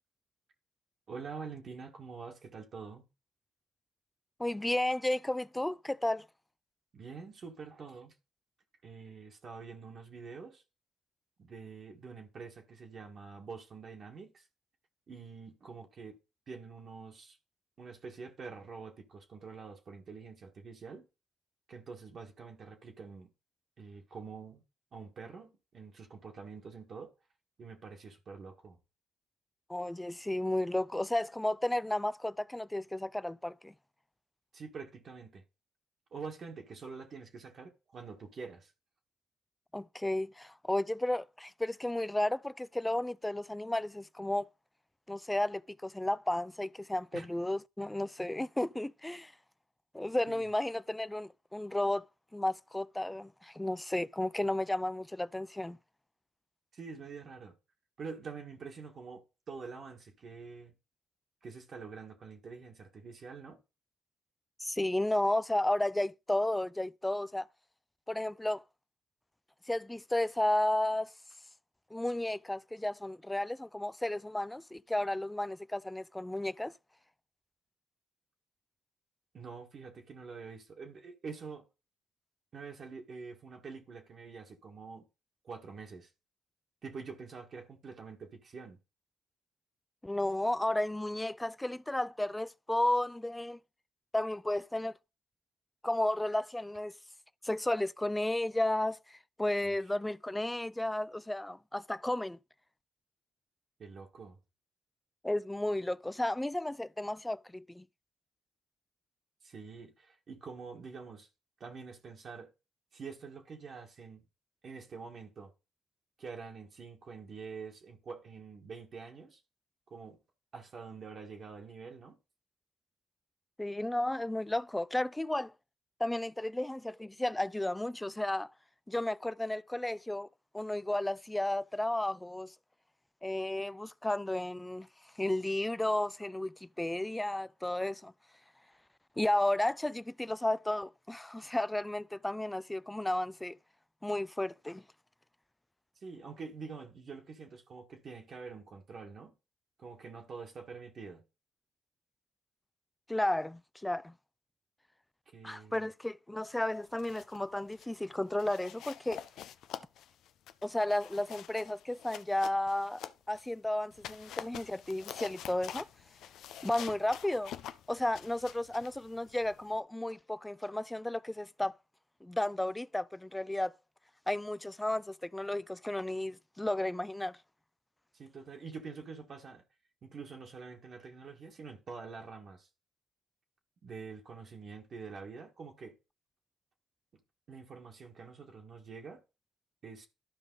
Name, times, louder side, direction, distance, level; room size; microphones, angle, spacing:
voice 1, 1.1-3.0 6.9-8.1 8.8-10.6 11.4-14.5 15.1-16.2 16.5-17.4 17.8-21.0 21.7-23.3 23.8-24.6 24.9-27.1 27.6-28.8 34.5-35.4 36.1-38.7 47.1-47.3 50.3-50.5 56.7-57.6 58.0-60.7 61.4-63.6 79.3-81.6 82.5-85.1 85.4-86.1 86.8-88.8 99.6-99.7 103.8-104.4 109.4-111.3 111.6-112.5 112.9-114.2 114.6-115.5 116.2-119.4 119.9-120.2 120.5-122.2 146.0-149.3 149.8-151.2 155.3-155.9 178.1-179.6 180.0-182.7 183.8-186.0 187.1-187.2 187.5-189.2 189.8-190.1, right 5 dB, 55° right, 1.5 m, -46 dB
voice 2, 4.4-6.3 29.7-33.7 39.7-44.5 45.1-49.3 49.9-52.0 52.3-55.8 64.6-67.5 68.1-68.6 69.7-71.1 71.9-76.7 90.0-93.6 94.1-94.9 95.8-96.9 97.4-102.4 105.2-107.8 123.6-125.5 126.0-128.5 128.9-130.3 130.5-132.5 133.2-134.9 135.2-138.1 139.2-143.6 144.0-144.8 153.1-154.1 155.4-159.2 160.6-165.9 166.6-167.5 167.9-171.7 172.2-173.7 174.3-177.4, left 1 dB, 10° left, 0.3 m, -33 dB
sound 1, 156.8-157.4 157.7-158.0 158.4-163.5 163.9-169.8, left 10 dB, 75° left, 0.4 m, -47 dB
12.0 x 4.8 x 3.8 m
supercardioid pair, 65°, 0 cm